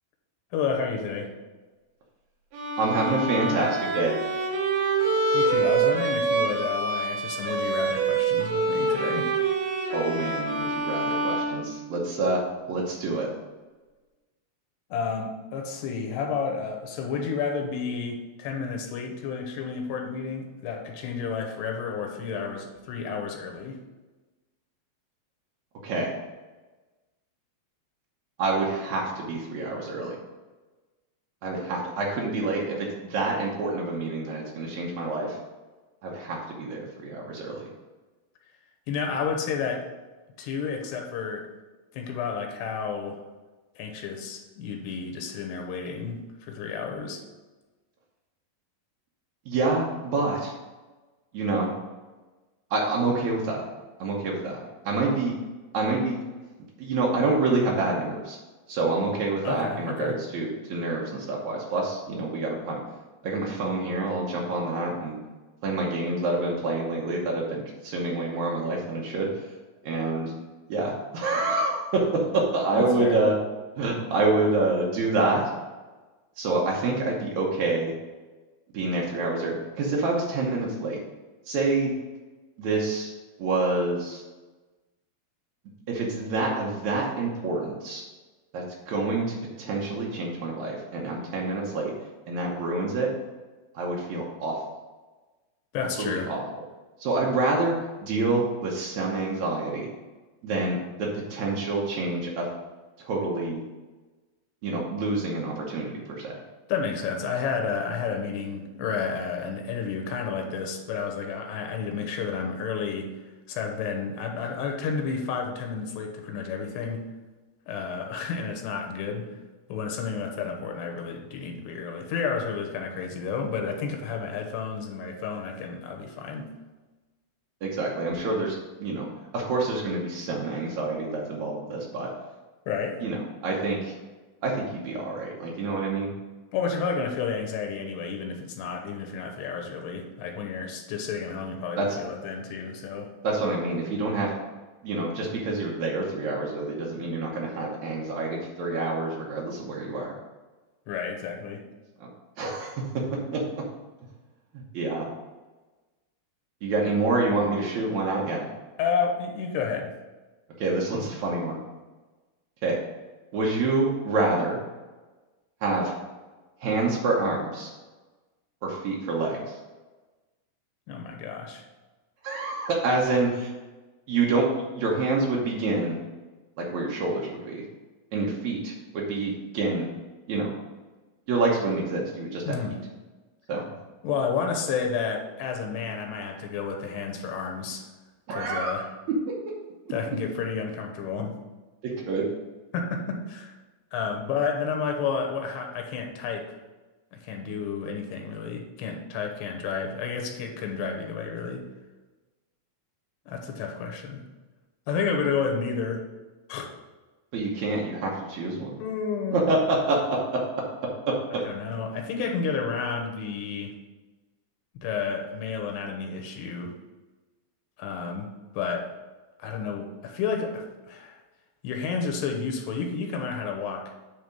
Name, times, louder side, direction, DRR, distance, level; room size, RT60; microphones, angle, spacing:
voice 1, 0.5-1.3 5.3-9.3 14.9-23.8 38.9-39.9 40.4-41.5 41.9-43.2 43.8-47.2 59.4-60.2 72.7-73.2 95.7-96.3 106.7-113.1 113.5-117.1 117.7-119.3 119.7-126.5 132.7-133.0 136.5-143.1 150.9-151.6 158.8-159.9 170.9-171.6 182.5-182.8 184.0-187.8 188.3-188.8 189.9-191.4 192.7-193.6 193.9-196.6 197.1-201.6 203.3-204.2 204.9-206.0 206.5-206.7 208.8-209.5 211.4-213.7 214.7-216.7 217.8-218.3 218.5-218.9 219.4-221.2 221.6-223.9, left 6 dB, 85° left, 3 dB, 3.0 m, -31 dB
Bowed string instrument, 2.5-12.3, right 4 dB, 75° right, 3.1 m, -26 dB
voice 2, 2.8-4.1 9.9-12.4 12.7-13.3 25.8-26.1 28.4-30.2 31.4-35.4 36.0-37.7 49.5-50.5 51.3-51.7 52.7-53.6 54.0-55.3 55.7-56.2 56.8-58.4 58.7-62.8 63.2-65.2 65.6-69.3 69.8-70.3 70.7-73.4 73.8-75.4 76.4-77.9 78.7-81.0 81.5-81.9 82.6-83.1 83.4-84.2 85.9-88.0 88.5-91.9 92.3-93.1 93.7-94.6 96.0-96.4 97.0-97.8 98.0-99.9 100.4-102.5 103.0-103.6 104.6-106.3 127.6-129.1 129.3-132.1 133.0-133.2 133.4-133.9 134.4-136.1 141.8-141.9 143.2-144.3 144.8-150.1 152.4-152.8 153.3-153.6 154.5-155.1 156.6-158.4 160.6-161.6 162.6-162.8 163.3-164.6 165.6-165.9 166.6-167.7 168.6-169.5 172.2-173.5 174.1-176.0 176.6-177.6 178.1-179.9 180.3-180.5 181.3-182.6 183.5-183.6 188.3-188.8 189.1-189.2 191.8-192.3 207.3-208.7 209.3-210.4 211.1-211.2, right 3 dB, 90° right, -2 dB, 1.5 m, -27 dB
8.6 x 3.6 x 5.2 m, 1.2 s
omnidirectional pair, 4.8 m